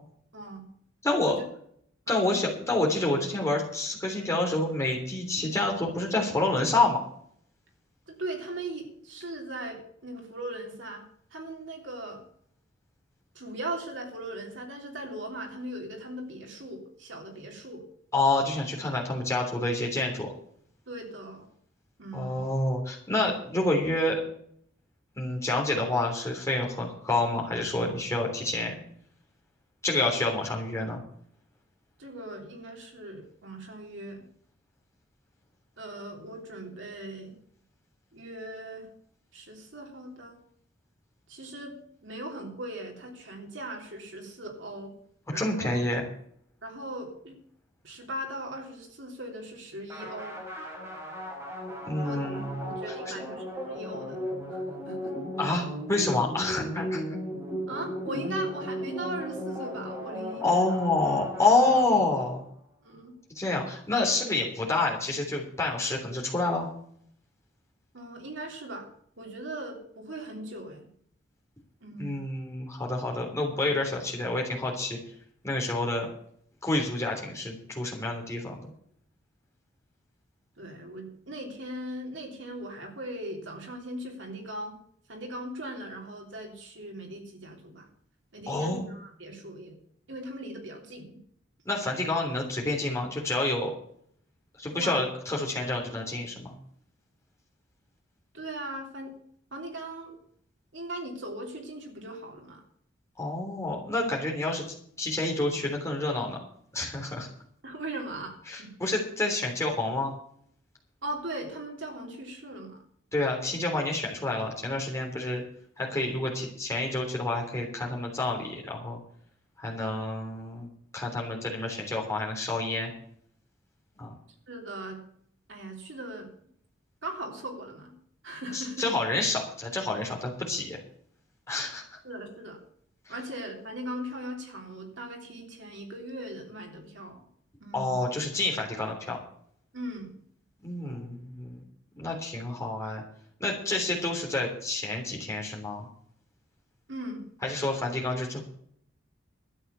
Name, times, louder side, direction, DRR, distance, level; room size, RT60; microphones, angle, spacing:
voice 1, 0.3-0.7 1.2-1.5 2.1-2.4 8.1-11.0 11.3-12.2 13.3-17.9 20.9-21.5 22.0-22.5 32.0-34.3 35.8-37.4 38.1-38.9 39.3-40.4 41.3-44.9 45.3-45.8 46.6-47.4 47.8-50.4 52.0-52.2 52.7-54.2 54.5-55.1 57.7-60.8 62.8-63.1 67.9-68.9 69.2-70.9 71.8-72.2 80.6-84.8 85.1-87.9 88.3-89.8 90.1-91.2 94.7-95.0 98.3-99.1 99.5-100.2 100.7-102.6 107.6-108.7 111.0-112.8 124.5-125.0 125.5-126.3 127.0-127.9 128.2-128.9 132.0-132.6 133.1-137.3 137.6-138.0 139.7-140.1 146.9-147.2, right 1 dB, 70° right, 1 dB, 3.3 m, -39 dB
voice 2, 1.0-1.4 2.1-7.1 18.1-20.3 22.1-24.2 25.2-28.7 29.8-31.0 45.3-46.0 51.8-52.7 55.4-57.0 60.4-62.4 63.3-66.7 72.0-75.0 75.4-76.1 76.6-78.6 88.5-88.9 91.6-93.7 94.6-96.6 103.2-104.7 105.0-106.4 106.7-107.3 108.5-110.1 113.1-115.4 115.8-119.0 119.6-120.7 120.9-122.9 124.0-124.1 128.5-130.8 131.5-131.8 137.7-139.2 140.6-141.6 142.0-143.0 143.4-145.9 147.4-148.4, left 2 dB, 15° left, -1 dB, 3.4 m, -28 dB
sound 1, 49.9-62.4, equal, 15° right, 5.4 m, -36 dB
12.5 x 8.9 x 6.9 m, 0.63 s
head